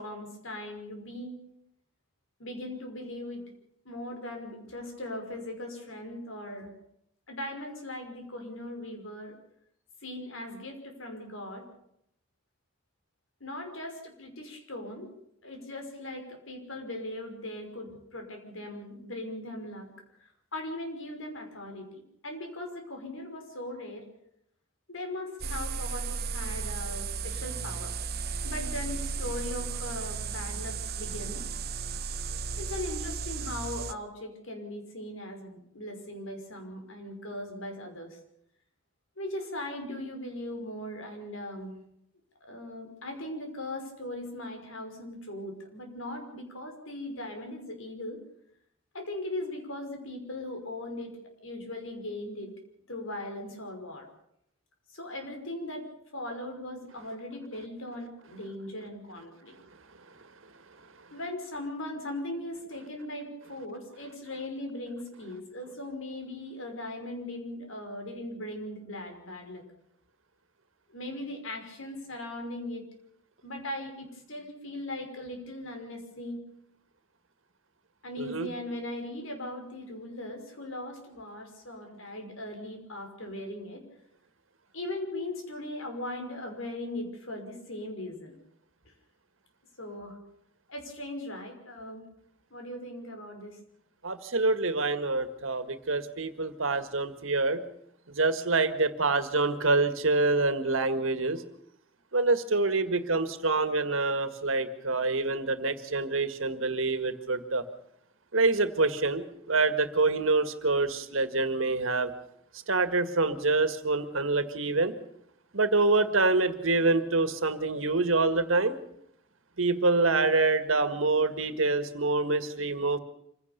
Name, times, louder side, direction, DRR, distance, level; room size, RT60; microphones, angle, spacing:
voice 1, 0.0-1.4 2.4-3.5 3.9-6.7 7.3-9.4 10.0-11.6 13.4-15.1 15.4-19.9 20.2-24.1 24.9-27.9 28.4-31.4 32.2-32.3 32.6-38.2 39.2-41.7 42.4-48.2 48.9-51.1 51.4-52.5 52.9-54.1 54.9-55.9 56.1-59.5 61.1-69.6 70.9-72.8 73.4-76.4 78.0-83.8 84.7-88.3 89.8-90.2 90.7-92.1 92.5-93.6, left 1 dB, 90° left, 4 dB, 5.7 m, -39 dB
sound 1, 25.4-33.9, right 5 dB, 50° right, 0.9 m, -34 dB
voice 2, 94.0-97.6 98.1-101.4 102.1-107.6 108.3-112.1 112.7-114.9 115.5-118.8 119.6-123.0, right 3 dB, 85° right, 10 dB, 1.9 m, -26 dB
26.0 x 16.5 x 6.9 m, 0.74 s
head